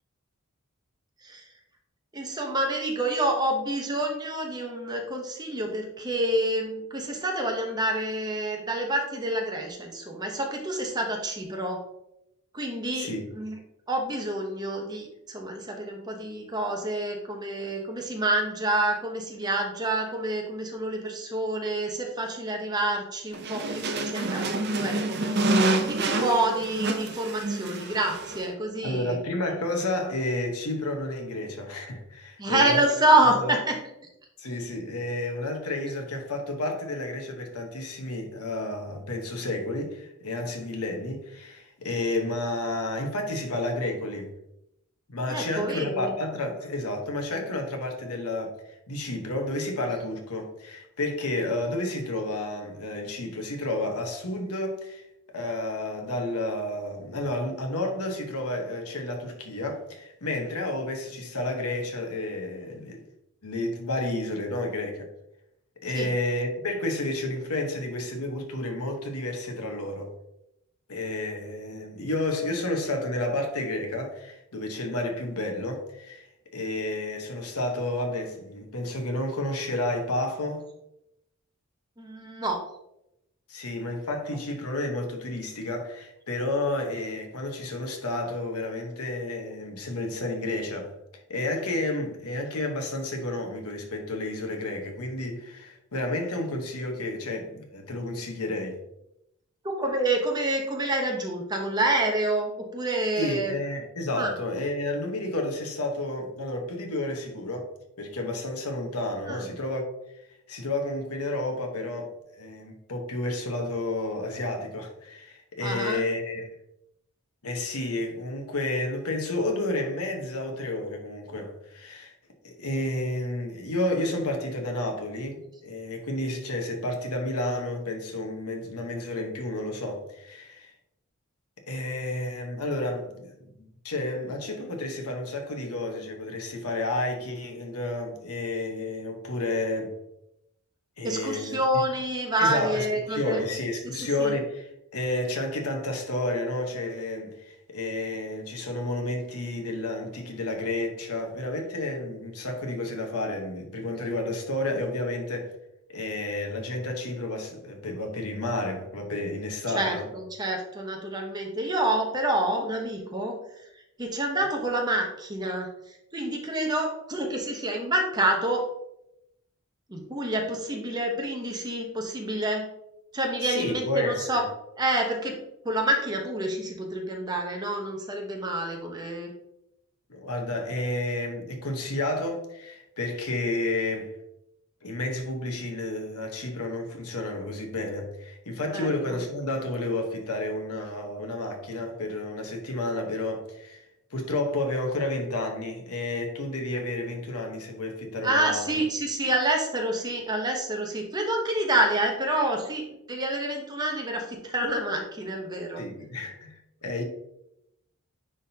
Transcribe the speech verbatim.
Insomma, Americo, io ho bisogno di un consiglio perché quest'estate voglio andare dalle parti della Grecia, insomma, e so che tu sei stato a Cipro, quindi Sì, mh, ho bisogno di, insomma, di sapere un po' di cose, come, come si mangia, come si viaggia, come, come sono le persone, se è facile arrivarci, un po' quelli che mi sembra appunto, ecco. Dimmi un po' di, di informazioni, grazie, allora, così... prima cosa, eh, Cipro non è in Grecia, è Eh, lo un'altra so! isola. Sì, sì, è un'altra isola che ha fatto parte della Grecia per tantissimi, eh, penso, secoli, e anzi millenni, e- ma infatti si parla greco lì. Ma c'è Ecco, anche una parte, vedi? esatto, ma c'è anche un'altra parte del- di Cipro dove si parla turco, perché eh, dove si trova eh, il Cipro? Si trova a sud, eh, dal, allora, a nord si trova, eh, c'è la Turchia, mentre a ovest ci sta la Grecia e le, le varie isole, no, greche. Sì. E per questo che c'è un'influenza di queste due culture molto diverse tra loro. Eh, io, io sono stato nella parte greca, dove c'è il mare più bello, e sono stato, vabbè, penso che non conoscerai Pafo. No. Sì, ma infatti Cipro non è molto turistica, però eh, quando ci sono stato veramente eh, mi sembra di stare in Grecia. È anche, è anche abbastanza economico rispetto alle isole greche, quindi veramente è un consiglio che, cioè, te lo consiglierei. Tu come, come- come l'hai raggiunta? Con l'aereo? Sì, Oppure... eh, Ah, esatto, e non mi ricordo se è stato, allora, più di due ore sicuro, perché è abbastanza lontano, no? Si ah. trova, si trova comunque in Europa, però è un po' più verso il lato asiatico. Ah. E, e sì, comunque lo penso o due ore e mezza o tre ore comunque. E io io sono partito da Napoli, e quindi cioè, se parti da Milano penso un mezz- una mezz'ora in più, non lo so. Ehm, allora, cioè, a Cipro potresti fare un sacco di cose, cioè potresti fare hiking, eh, oppure eh, Escursioni esatto, varie, escursioni, cose... sì, Sì, sì, escursioni, sì. eh, c'è anche tanta storia, no? C'è, eh, ci sono monumenti della- antichi della Grecia, veramente un sacco di cose da fare per quanto riguarda storia e ovviamente eh, la gente a Cipro va, s- per va per il mare, va per- in estate, no? Certo, certo, naturalmente. Io ho però un amico che ci è andato con la macchina, quindi credo che si sia imbarcato in Puglia. È possibile? Brindisi? Possibile? Cioè mi viene in Sì, può mente, non so, essere. eh, perché con la macchina pure ci si potrebbe andare, no? Non sarebbe male come... Guarda, è, è consigliato perché i mezzi pubblici in- a Cipro non funzionano così bene. Infatti, volevo- quando Ecco. sono andato volevo affittare una, una macchina per una settimana, però purtroppo avevo ancora venti anni e tu devi avere ventuno anni se vuoi affittare Ah una... sì, sì, sì, all'estero sì, all'estero sì. Credo anche in Italia, eh, però sì, devi avere ventuno anni per affittare una macchina, è vero. Sì. Eh,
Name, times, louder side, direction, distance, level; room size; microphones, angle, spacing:
voice 1, 2.1-11.8 12.5-13.5 13.9-29.2 32.4-33.7 45.3-46.1 65.9-66.1 82.0-82.6 99.6-103.5 104.2-104.3 109.3-109.5 115.6-116.1 141.0-143.4 144.2-144.3 159.7-163.4 164.0-165.7 166.1-168.6 169.9-172.6 173.1-174.4 174.8-175.4 175.6-179.3 188.7-188.9 198.2-205.8, right 1 dB, 20° right, 0.8 m, -27 dB
sound 1, 23.3-28.5, right 2 dB, 45° right, 0.6 m, -27 dB
voice 2, 28.8-32.8 33.4-33.5 34.4-44.3 45.1-55.0 55.3-63.0 63.4-65.1 65.8-70.1 70.9-76.3 76.5-80.6 83.5-90.9 91.3-98.8 103.2-107.7 108.0-109.8 110.5-112.1 112.4-116.5 117.4-122.1 122.4-130.7 131.7-140.0 141.0-141.6 142.4-155.5 155.9-160.0 173.4-174.5 180.1-184.2 184.8-193.8 194.1-198.8 205.8-207.0, left 2 dB, 85° left, 1.2 m, -31 dB
9.7 x 3.7 x 2.8 m
head